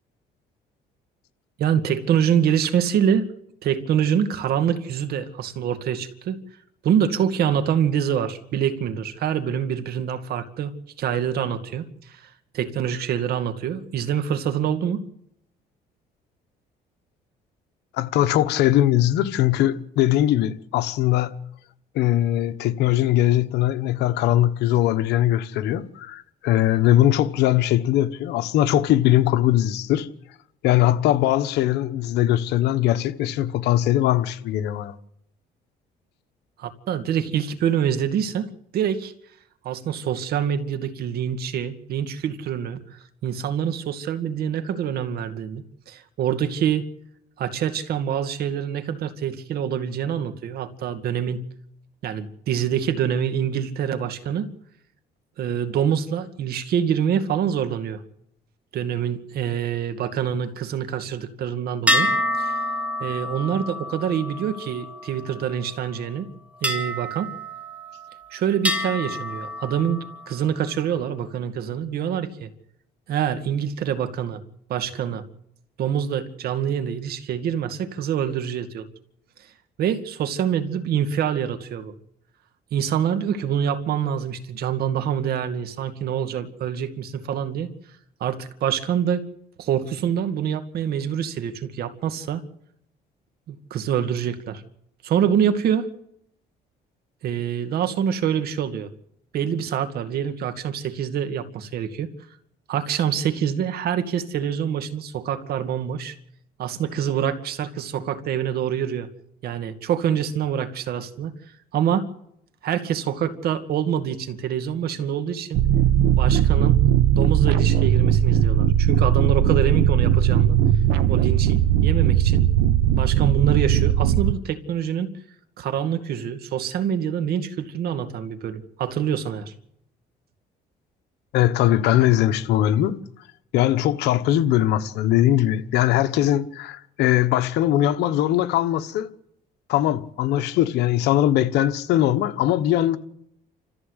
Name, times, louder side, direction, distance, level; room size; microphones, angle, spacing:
voice 1, 1.6-3.3 3.6-6.4 6.8-10.7 11.0-15.0 36.6-39.1 39.6-46.9 47.4-51.4 52.0-54.5 55.4-58.0 58.7-62.1 62.4-62.6 63.0-66.3 66.6-67.3 68.3-72.5 73.1-74.4 74.7-75.2 75.8-78.9 79.8-81.9 82.7-87.7 88.2-89.3 89.6-92.4 93.5-94.6 95.0-95.9 97.2-98.9 99.3-102.1 102.7-106.2 106.6-109.1 109.4-111.3 111.7-112.1 112.6-115.6 116.2-116.8 117.2-120.6 121.0-122.4 123.0-125.1 125.6-129.5, right 8 dB, 65° right, 2.1 m, -25 dB
voice 2, 17.9-21.3 21.9-30.1 30.6-34.9 131.3-132.9 133.5-139.1 139.7-143.0, left 13 dB, 85° left, 1.2 m, -20 dB
sound 1, 61.9-65.5 66.6-68.2 68.6-70.3, left 1 dB, 10° right, 2.9 m, -27 dB
sound 2, 115.5-124.3, right 10 dB, 85° right, 1.0 m, -18 dB
29.0 x 14.5 x 8.1 m
cardioid pair, 110°, 17 cm